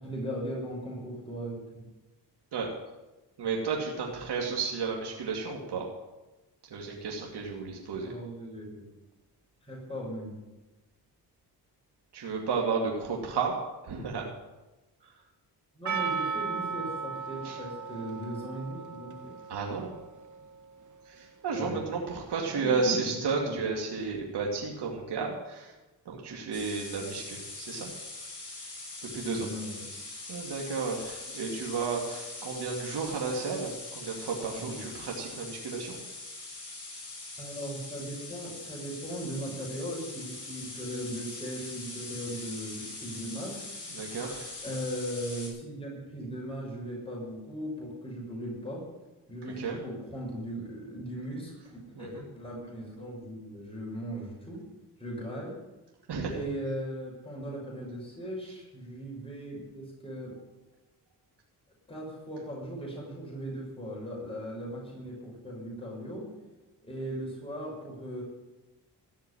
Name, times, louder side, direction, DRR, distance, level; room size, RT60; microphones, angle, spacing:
voice 1, 0.0-1.8 7.9-8.8 9.7-10.4 15.7-19.3 21.5-21.8 22.5-23.6 29.4-29.8 34.6-34.8 37.4-43.6 44.6-48.9 49.3-51.5 51.9-54.7 55.0-55.6 56.3-60.4 61.9-66.3 66.8-68.2, equal, 15° left, -3 dB, 6.2 m, -38 dB
voice 2, 3.4-5.8 6.7-8.1 12.1-13.5 13.8-14.3 17.4-17.6 19.5-19.9 21.1-25.7 26.1-27.9 29.0-29.5 30.3-36.0 43.9-44.5 49.6-49.8 52.0-52.2 56.1-56.3, right 4 dB, 70° right, -1 dB, 2.4 m, -32 dB
Percussion, 15.9-20.8, right 5 dB, 45° right, 1.1 m, -36 dB
sound 1, 26.5-45.5, left 2 dB, 35° left, 6.1 m, -42 dB
14.5 x 6.8 x 9.9 m, 1.1 s
cardioid pair, 85°, 41 cm